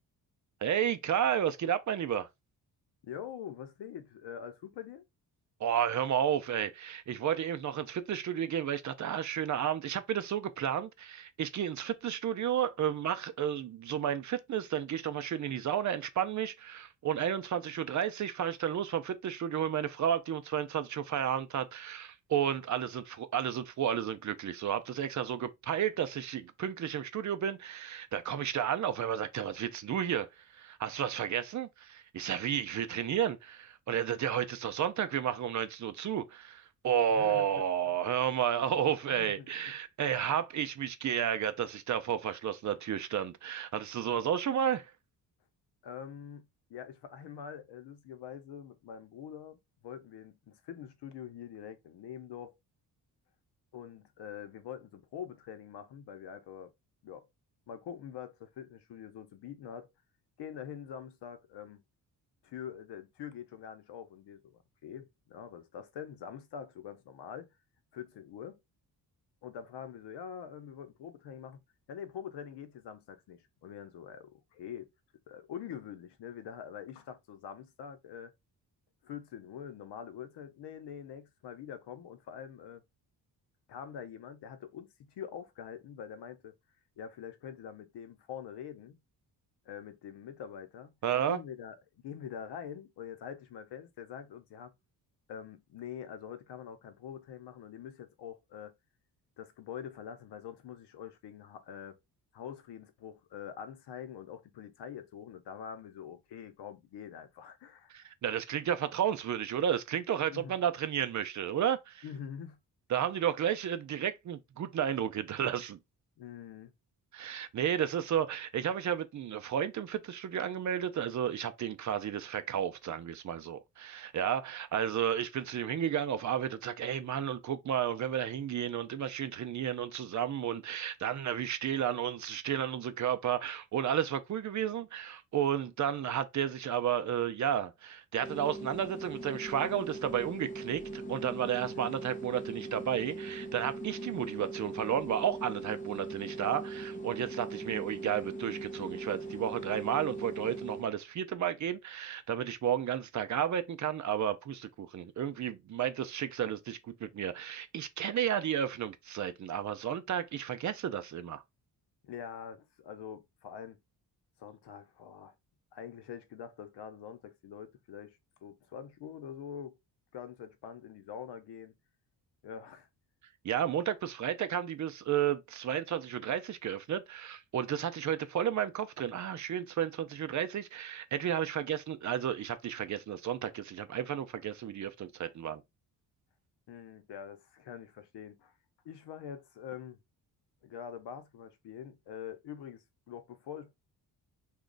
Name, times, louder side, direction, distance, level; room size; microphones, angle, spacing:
voice 1, 0.6-2.3 5.6-30.3 30.5-44.9 91.0-91.4 107.9-112.0 112.9-115.8 117.1-161.4 173.4-185.6, right 9 dB, 45° right, 0.4 m, -32 dB
voice 2, 3.0-5.0 37.1-37.6 39.1-39.5 40.0-40.1 45.8-52.6 53.7-56.7 57.0-57.3 57.7-59.9 60.4-61.8 62.4-67.5 67.9-68.6 69.4-71.6 71.9-74.9 75.3-78.3 79.0-82.8 83.7-86.6 87.0-89.0 89.7-90.9 91.3-91.8 92.0-94.7 95.3-98.7 99.4-102.0 102.3-108.1 110.3-110.5 112.0-112.6 116.2-116.7 141.6-141.9 162.0-163.8 164.4-165.3 165.7-169.8 170.1-171.8 172.4-172.9 186.7-188.5 188.8-190.0 190.6-193.7, left 8 dB, 75° left, 0.8 m, -45 dB
sound 1, 138.2-150.9, right 3 dB, 20° left, 0.7 m, -41 dB
3.0 x 2.3 x 3.8 m
cardioid pair, 130°, 41 cm